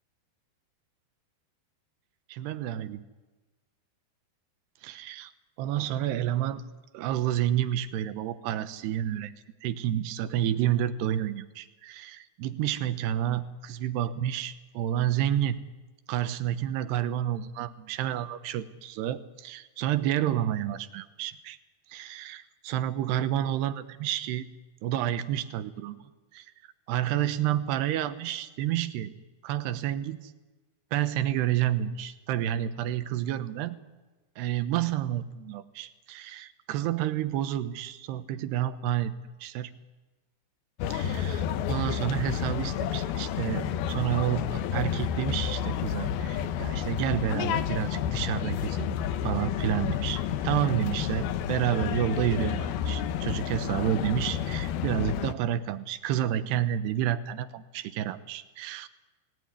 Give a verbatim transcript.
Şimdi ben mi devam edeyim? Ondan sonra eleman az da zenginmiş böyle. Baba parası yiyen öğrenci. Tekiymiş. Zaten yedi yirmi dört de oyun oynuyormuş. Gitmiş mekana. Kız bir bakmış. Oğlan zengin. Karşısındakinin de gariban olduğunu anlamış. Hemen anlamış o tuzağı. Sonra diğer oğlana yanaşmaya başlamış. Sonra bu gariban oğlan da demiş ki o da ayıkmış tabii durumu. Arkadaşından parayı almış. Demiş ki kanka sen git ben seni göreceğim demiş. Tabii hani parayı kız görmeden e, masanın altında almış. Kız da tabii bir bozulmuş. Sohbeti devam falan ettirmişler. Ondan sonra hesabı istemişler işte. Sonra o erkek demiş işte kıza. İşte gel beraber birazcık dışarıda gezelim falan filan demiş. Tamam demişler. Beraber yolda yürüyorlarmış. Çocuk hesabı ödemiş. Birazcık da para kalmış. Kıza da kendine de birer tane pamuk şeker almış.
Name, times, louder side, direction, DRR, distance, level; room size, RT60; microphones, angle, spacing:
voice 1, 2.3-3.0 4.8-5.3 5.6-6.6 6.9-9.3 9.6-15.6 16.1-21.6 21.9-24.5 24.8-26.0 26.3-26.5 26.9-29.1 29.4-30.3 30.9-33.8 34.4-39.1 39.4-39.7 40.9-48.9 49.2-58.9, right 11 dB, 90° right, 12 dB, 3.2 m, -30 dB
sound 1, 40.8-55.3, left 9 dB, 75° left, 2.8 m, -30 dB
28.5 x 19.0 x 10.0 m, 1.2 s
omnidirectional pair, 4.7 m